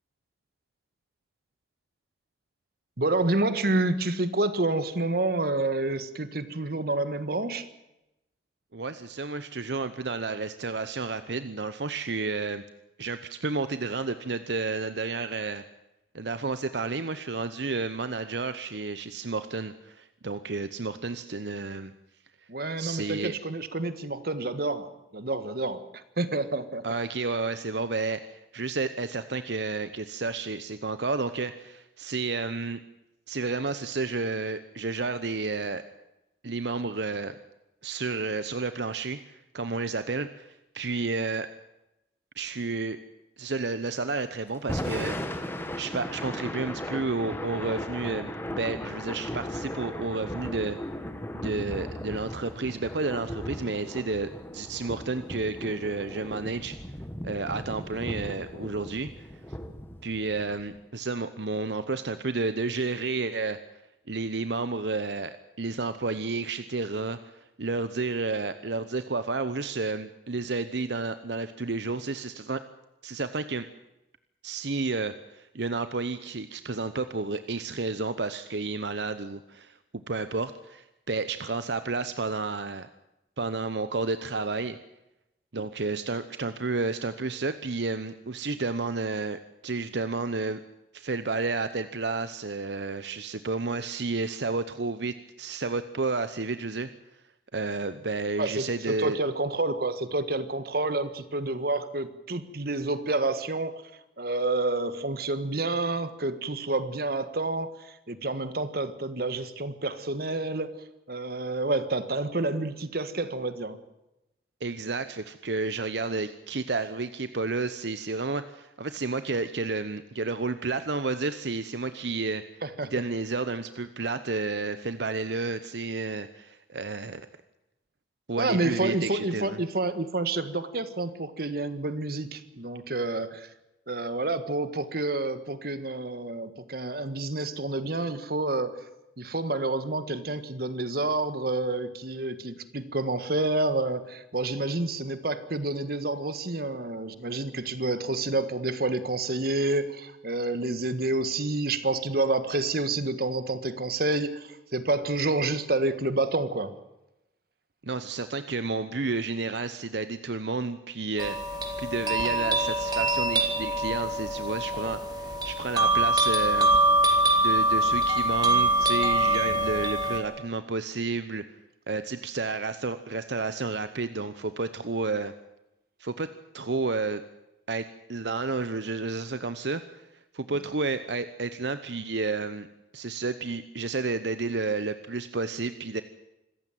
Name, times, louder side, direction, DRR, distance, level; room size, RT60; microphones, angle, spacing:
voice 1, 3.0-7.6 22.5-26.8 98.4-98.7 99.0-103.7 104.2-107.7 108.1-110.7 111.1-113.8 122.6-122.9 128.4-133.5 133.9-138.7 139.2-156.7, right 2 dB, 60° right, 12 dB, 1.7 m, -29 dB
voice 2, 8.7-12.6 13.0-15.6 16.1-21.9 22.8-23.3 26.8-32.8 33.3-35.8 36.4-37.3 37.8-41.5 42.4-43.0 43.4-45.5 45.8-50.8 51.3-56.8 57.2-59.3 60.0-63.6 64.1-72.6 73.0-73.7 74.4-82.9 83.4-84.8 85.5-90.6 90.9-96.9 97.5-99.2 114.6-122.4 122.9-127.2 128.3-129.6 157.8-166.7 167.4-171.4 171.9-175.3 176.0-176.3 176.5-177.2 177.7-180.1 180.3-182.7 182.9-186.0, right 3 dB, 80° right, 12 dB, 0.9 m, -31 dB
Thunder / Rain, 44.5-60.8, left 1 dB, 15° left, 1.9 m, -37 dB
sound 1, 161.2-170.2, right 1 dB, 25° right, 3.1 m, -24 dB
26.5 x 15.0 x 9.2 m, 0.91 s
head